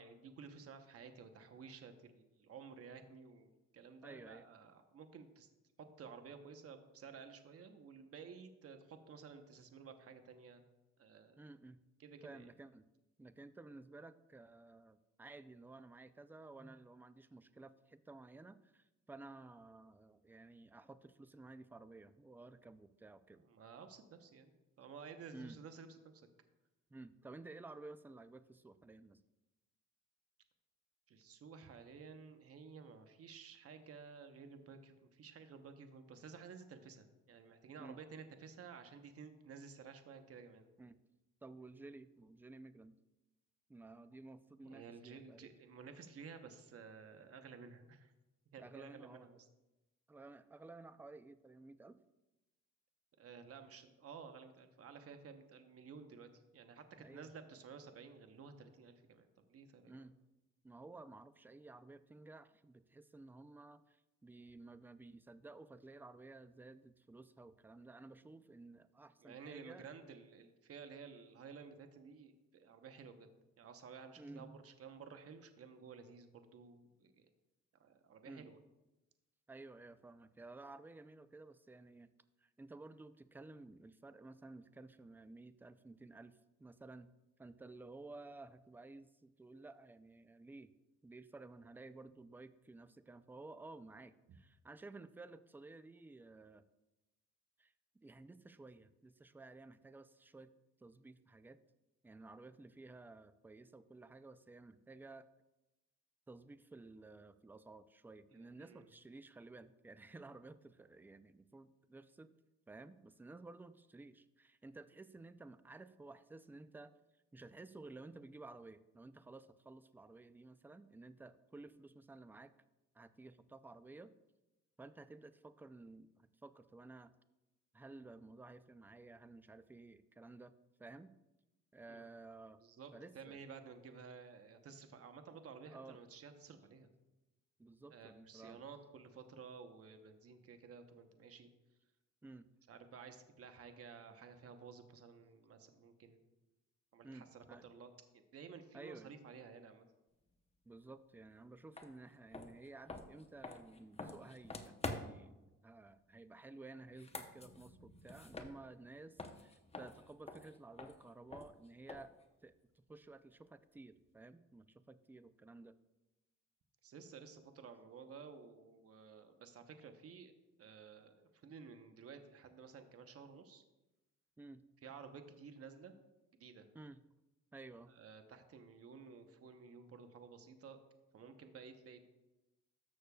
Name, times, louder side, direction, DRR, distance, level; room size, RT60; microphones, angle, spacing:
voice 1, 0.0-5.5 5.8-10.6 11.0-11.4 12.0-12.5 23.3-24.5 24.8-26.3 31.1-40.7 44.7-48.1 48.5-49.5 53.2-60.0 69.2-73.3 73.6-77.3 77.8-78.6 108.3-108.9 131.9-132.1 132.6-136.9 137.9-141.5 142.7-146.2 146.9-147.9 148.3-149.9 166.8-170.3 170.6-173.6 174.8-175.9 176.4-176.7 177.9-180.8 181.1-182.1, right 6 dB, 50° right, 8 dB, 0.9 m, -54 dB
voice 2, 4.0-4.4 11.4-11.8 12.2-12.9 13.2-23.4 25.3-25.6 26.9-29.2 37.8-38.0 40.8-41.0 41.4-43.0 43.7-45.5 48.6-49.3 50.1-52.0 57.0-57.3 59.9-60.1 60.6-69.9 74.2-74.6 78.2-78.5 79.5-82.1 82.4-87.1 87.4-90.7 91.0-96.6 97.6-100.5 100.8-101.6 102.0-105.3 106.3-112.3 112.7-116.9 117.3-122.5 122.9-124.1 124.8-127.1 127.7-130.5 130.8-131.1 131.7-132.6 132.9-133.4 135.7-136.0 137.6-138.6 142.2-142.5 147.0-147.7 148.7-149.1 150.7-162.1 162.4-165.8 174.4-174.6 176.7-177.0 177.5-177.9, right 3 dB, 5° right, 13 dB, 0.3 m, -55 dB
sound 1, 151.7-151.9 152.3-155.3 156.8-158.9 159.2-162.2, left 3 dB, 20° left, 0.7 m, -48 dB
13.5 x 6.5 x 2.3 m, 1.0 s
cardioid pair, 90°, 30 cm